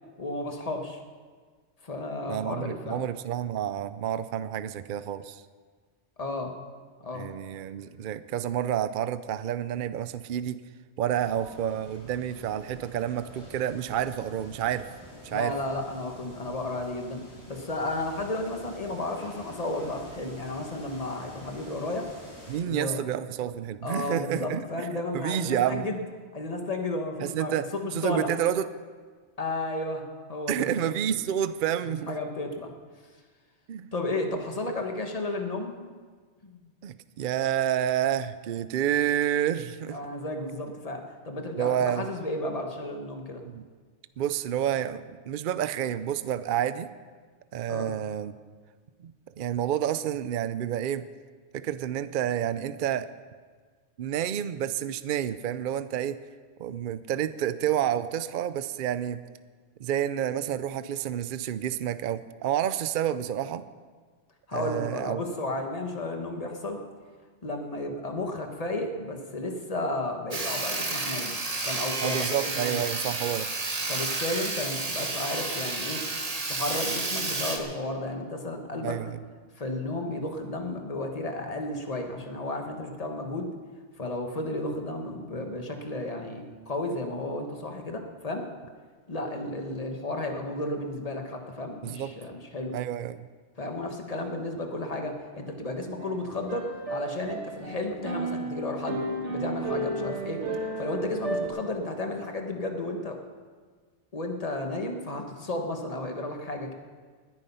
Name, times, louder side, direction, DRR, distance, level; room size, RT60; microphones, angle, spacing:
voice 1, 0.2-1.0 1.8-3.0 6.2-6.6 7.0-7.3 15.3-22.1 22.6-23.0 23.8-26.0 26.3-28.3 29.4-31.1 31.9-32.7 33.9-35.8 36.4-36.7 39.9-43.4 47.7-47.9 64.5-66.8 67.4-71.4 71.6-72.8 73.9-76.0 76.5-79.0 79.5-83.5 84.0-88.5 89.1-92.7 93.6-99.0 99.3-100.4 100.8-103.2 104.1-106.7, left 2 dB, 30° left, 3 dB, 1.5 m, -33 dB
voice 2, 2.3-5.4 7.1-10.6 11.0-14.9 15.2-15.5 22.5-24.9 25.1-25.9 27.2-27.7 28.0-28.7 30.5-32.2 33.7-33.9 36.8-40.0 41.6-42.1 43.4-43.6 44.2-46.9 47.5-48.4 49.0-51.1 51.5-53.1 54.0-56.2 56.6-59.2 59.8-63.6 64.5-65.2 72.0-73.5 78.8-79.2 91.8-92.1 92.7-93.3, right 10 dB, 55° right, 13 dB, 0.6 m, -29 dB
sound 1, 11.1-22.6, equal, 15° left, 3.5 m, -48 dB
Sawing, 70.3-77.6, right 3 dB, 35° right, 1.4 m, -31 dB
sound 2, 96.0-101.5, right 2 dB, 70° right, 1.9 m, -33 dB
20.0 x 9.2 x 5.6 m, 1.5 s
omnidirectional pair, 1.2 m